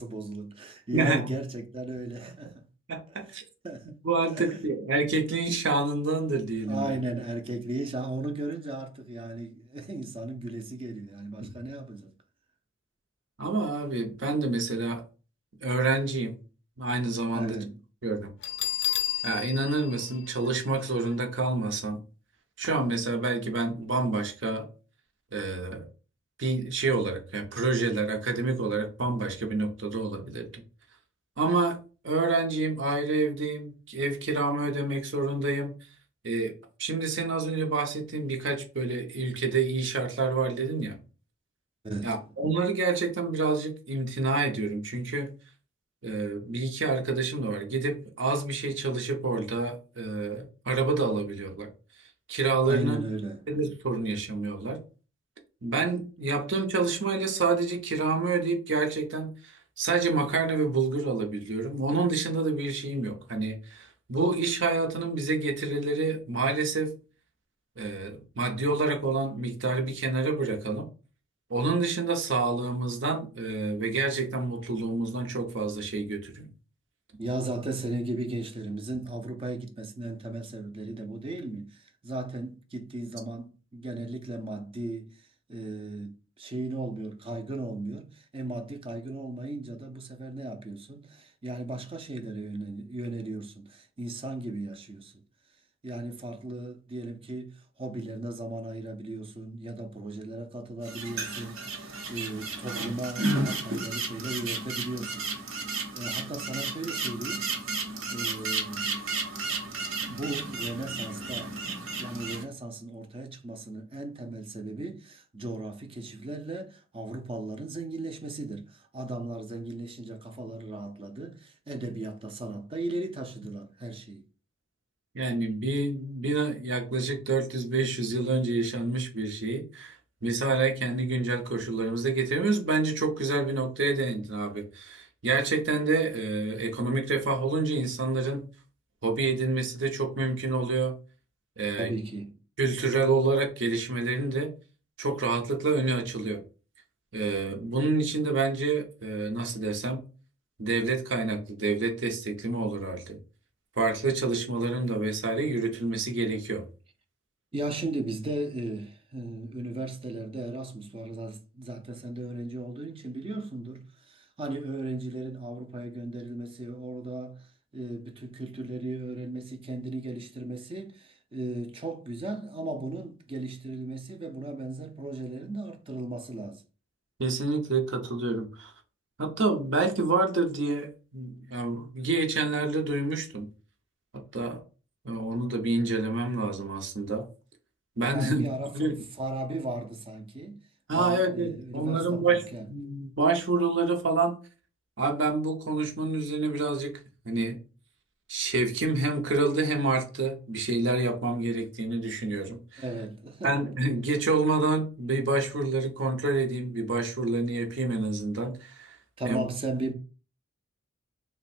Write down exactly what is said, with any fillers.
bozulur. Yani gerçekten öyle. Bu artık erkekliğin şanındandır diyelim yani. Aynen erkekliği. şa- Onu görünce artık yani insanın gülesi geliyor. Yani başka ne yapacak? Ama abi ben de mesela öğrenciyim. Aynı zamanda Evet. çalışıyorum. Ya inanır mısın çalışmak zorunda kalmasam şu an mesela belki ben bambaşka e, bir şey olarak yani projeler akademik olarak bambaşka bir noktada olabilirdim. Ama öğrenciyim, ayrı evdeyim, ev kiramı ödemek zorundayım. E, şimdi senin az önce bahsettiğin birkaç böyle ülkede iyi şartlar var dedin ya. Evet. Ya onları gerçekten birazcık imtina ediyorum. Çünkü e, bir iki arkadaşım da var. Gidip az bir şey çalışıp orada e, araba da alabiliyorlar. Aynen Kiralarının öyle. de sorun yaşamıyorlar. Ben yaptığım çalışmayla sadece kiramı ödeyip gerçekten sadece makarna ve bulgur alabiliyorum. Onun dışında da bir şeyim yok. Hani bu iş hayatının bize getirileri maalesef e, maddi olarak olan miktarı bir kenara bırakalım. Onun dışında sağlığımızdan e, ve gerçekten mutluluğumuzdan çok fazla şey götürüyor. Ya zaten senin gibi gençlerimizin Avrupa'ya gitmesinin en temel sebepleri de bu değil mi? Zaten gittiğin zaman genellikle maddi e, şeyin olmuyor, kaygın olmuyor. E maddi kaygın olmayınca da bu sefer ne yapıyorsun? Yani başka şeylere yönel- yöneliyorsun. İnsan gibi yaşıyorsun. Yani farklı diyelim ki hobilerine zaman ayırabiliyorsun ya da projelere katılabiliyorsun. E, topluma daha faydalı şeyler üretebiliyorsun. E, hatta sana şöyle söyleyeyim. E, bu Rönesans'ta yani Rönesans'ın ortaya çıkmasının en temel sebebi coğrafi keşiflerle Avrupalıların zenginleşmesidir. Adamlar zenginleşince kafaları rahatladı. Edebiyatta, sanatta ileri taşıdılar her şeyi. Yani bir, bir yaklaşık dört yüz beş yüz yıl önce yaşanmış bir şeyi biz hala kendi güncel koşullarımızda getiremiyoruz. Bence çok güzel bir noktaya değindin abi. Gerçekten de e, ekonomik refah olunca insanların hobi edinmesi de çok mümkün oluyor. E, Tabii ki. Kültürel olarak gelişmelerin de çok rahatlıkla önü açılıyor. E, bunun için de bence e, nasıl desem devlet kaynaklı, devlet destekli mi olur artık? Farklı çalışmaların da vesaire yürütülmesi gerekiyor. Ya şimdi bizde e, e, üniversitelerde Erasmus var. Z- Zaten sen de öğrenci olduğun için biliyorsundur. Hani öğrencilerin Avrupa'ya gönderilmesi, orada e, bütün kültürleri öğrenmesi, kendini geliştirmesi e, çok güzel. Ama bunun geliştirilmesi ve buna benzer projelerin de arttırılması lazım. Kesinlikle katılıyorum. Hatta belki vardır diye yani geçenlerde duymuştum. Hatta e, onu da bir incelemem lazım aslında. Ben Yani bir ara F- Farabi vardı sanki. ha Hem evet, e, evet. üniversite Onların baş, okurken. başvuruları falan abi ben bu konuşmanın üzerine birazcık hani şevkim hem kırıldı hem arttı. Bir şeyler yapmam gerektiğini düşünüyorum. Evet. Ben geç olmadan bir başvuruları kontrol edeyim, bir başvurularını yapayım en azından. Hem Tamam sen bir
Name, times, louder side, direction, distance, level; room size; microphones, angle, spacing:
voice 1, 0.0-2.6 3.2-3.9 4.3-4.6 6.7-12.1 17.3-17.8 41.8-42.2 52.6-53.4 77.2-85.1 85.5-95.1 95.8-105.3 105.5-105.7 105.9-107.5 108.1-109.0 110.0-111.5 112.0-124.2 141.8-142.3 147.5-147.6 157.5-167.4 167.7-176.6 188.1-188.9 189.2-190.6 190.9-192.7 202.8-203.6 209.2-209.9, right 2 dB, 25° right, 0.5 m, -36 dB
voice 2, 0.9-1.3 2.9-3.4 4.0-6.8 11.4-11.5 13.4-15.0 15.6-16.4 16.8-17.6 18.0-18.3 19.2-22.0 22.6-24.7 25.3-25.9 26.4-30.6 31.4-31.8 32.0-35.8 36.2-36.5 36.8-41.0 42.0-45.3 46.0-51.7 52.3-53.0 53.5-54.8 55.6-66.9 67.8-70.9 71.5-76.5 125.1-130.0 130.2-138.5 139.0-140.9 141.6-141.9 142.6-144.5 145.0-146.4 147.1-150.0 150.6-153.2 153.8-156.6 177.2-178.7 179.2-183.5 184.3-184.6 185.0-187.3 188.0-188.5 188.7-189.0 190.9-192.4 192.7-194.4 195.0-197.0 197.2-197.6 198.3-202.8 203.4-209.0 209.3-209.5, right 3 dB, 60° right, 0.7 m, -28 dB
Bell, 18.4-21.1, left 13 dB, 55° left, 0.4 m, -32 dB
sound 1, 100.8-112.4, right 3 dB, 90° right, 1.0 m, -33 dB
3.4 x 2.2 x 4.2 m
head